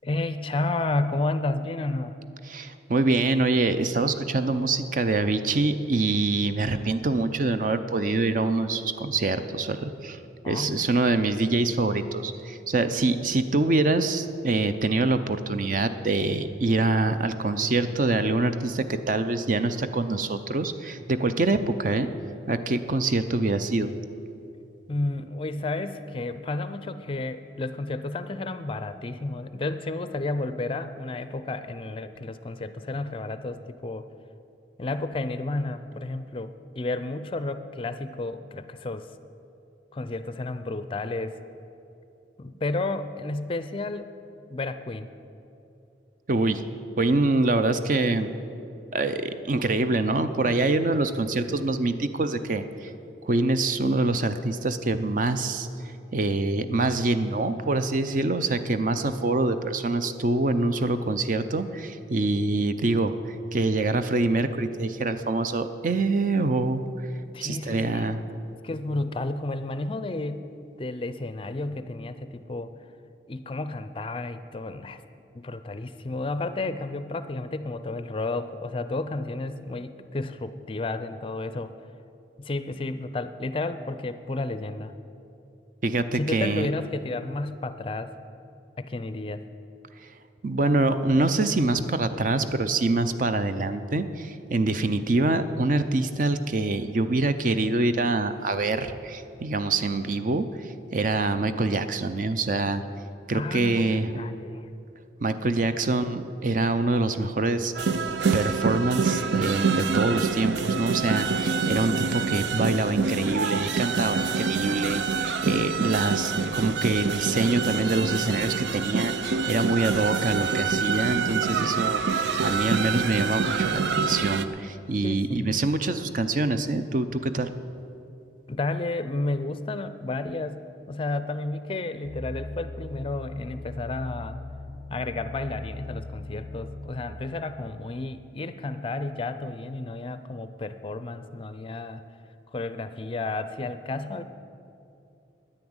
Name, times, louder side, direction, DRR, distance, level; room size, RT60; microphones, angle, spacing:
voice 1, 0.0-2.2 10.4-10.9 24.9-34.1 34.8-39.1 39.9-41.4 42.4-44.1 44.5-45.1 67.3-68.2 68.6-70.5 70.8-72.7 73.3-75.0 75.3-81.7 82.4-85.0 86.1-88.1 88.8-89.5 103.3-104.7 105.7-105.8 123.7-124.1 125.0-125.6 128.5-134.4 134.9-142.0 142.5-144.2, left 2 dB, 30° left, 12 dB, 0.4 m, -32 dB
voice 2, 2.5-10.2 10.5-22.1 22.5-23.9 46.3-46.7 47.0-48.3 48.9-52.9 53.2-55.7 56.1-63.1 63.5-66.8 67.4-68.2 85.8-86.7 90.0-90.1 90.4-102.8 103.3-104.2 105.2-108.0 108.3-127.5, right 2 dB, 50° right, 10 dB, 0.6 m, -25 dB
sound 1, 107.7-124.4, right 5 dB, 90° right, 0.6 m, -26 dB
sound 2, 132.0-137.2 137.8-137.9, left 2 dB, 20° right, 1.8 m, -39 dB
10.0 x 9.8 x 8.8 m, 2.7 s
head